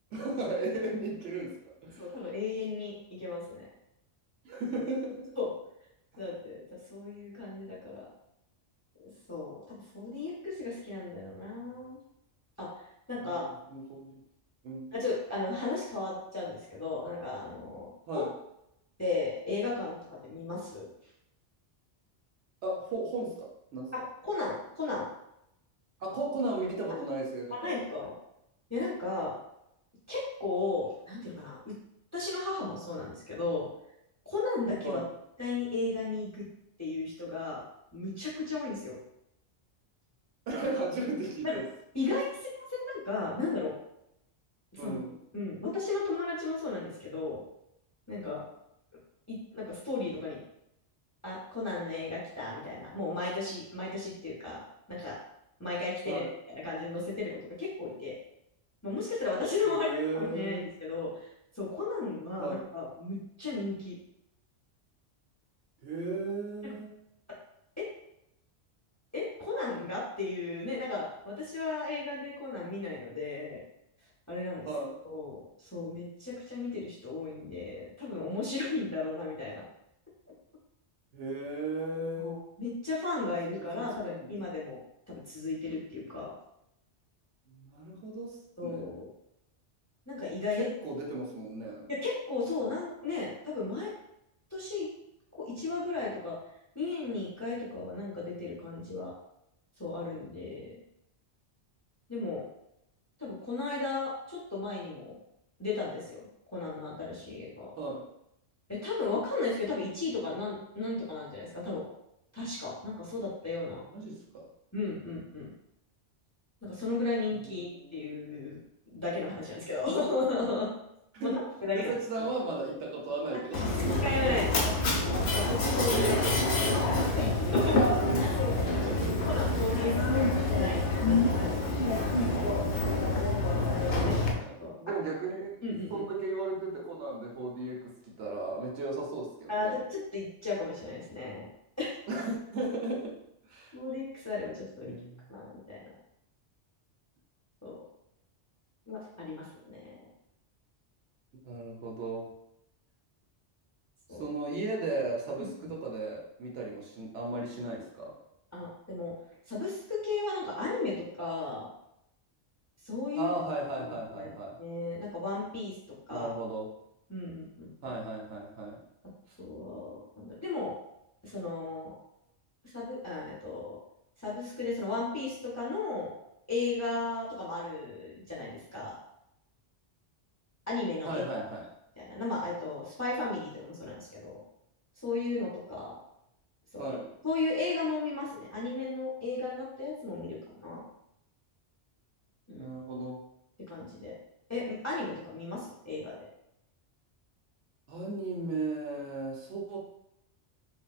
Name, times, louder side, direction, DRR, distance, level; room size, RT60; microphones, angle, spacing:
voice 1, 0.1-2.1 4.4-5.3 13.2-13.4 13.7-14.2 14.6-14.9 18.1-18.3 22.6-23.9 26.0-27.9 34.8-35.1 40.5-41.7 44.8-45.1 56.1-56.3 59.6-60.7 62.4-62.7 65.8-67.0 74.6-75.0 81.1-82.3 83.5-84.3 87.5-89.0 90.5-91.9 107.8-108.1 113.9-114.5 117.3-118.1 121.1-121.5 121.7-124.0 124.3-124.5 125.9-127.0 127.6-129.3 130.2-130.3 133.9-135.6 135.9-139.8 142.1-143.2 143.5-143.8 144.8-145.2 151.4-152.3 154.2-158.1 163.2-164.6 166.1-166.7 167.8-168.8 181.0-181.7 186.8-187.1 192.6-193.2 197.9-199.8, right 2 dB, 80° right, 0 dB, 0.9 m, -36 dB
voice 2, 2.0-3.7 5.4-5.5 6.2-6.6 6.9-8.0 9.0-12.0 12.6-13.4 14.9-17.9 18.1-18.2 19.0-20.9 23.9-25.0 27.6-28.1 28.7-29.4 30.1-31.8 32.1-33.7 34.3-35.0 35.4-36.4 36.8-37.6 37.9-39.0 41.4-41.6 41.9-43.7 44.7-45.0 45.3-47.4 48.1-48.4 49.3-50.4 51.2-54.6 54.9-55.2 55.6-58.1 58.8-59.9 60.1-61.3 61.5-64.0 67.8-67.9 69.1-73.6 74.3-74.7 75.0-79.6 82.2-84.8 85.1-86.3 88.6-89.1 90.1-90.7 91.9-93.9 94.5-94.9 95.4-96.3 96.7-99.1 99.8-100.7 102.1-102.4 103.2-105.2 105.6-107.7 108.7-111.9 112.3-113.8 114.7-115.5 116.6-118.6 118.9-120.7 121.2-121.3 121.6-121.9 122.2-122.3 124.0-124.7 125.3-126.1 126.9-127.2 127.5-127.6 128.7-129.0 129.3-132.2 133.8-134.1 134.6-134.7 135.6-136.0 139.5-141.5 141.8-141.9 143.7-144.9 145.3-145.8 147.6-147.8 148.9-149.9 154.1-154.3 155.4-155.7 158.5-159.1 159.5-161.7 162.8-163.3 163.8-164.3 164.6-166.3 167.1-167.7 169.4-170.7 171.2-171.9 172.6-173.8 174.2-176.1 176.5-178.9 180.7-181.2 182.0-184.4 185.0-185.9 186.7-190.8 192.5-192.7 193.7-194.1 194.5-196.3, left 3 dB, 20° left, -6 dB, 0.6 m, -35 dB
Mechanisms, 123.5-134.3, left 2 dB, 60° left, 0.7 m, -27 dB
3.4 x 2.1 x 2.3 m, 0.81 s
omnidirectional pair, 1.2 m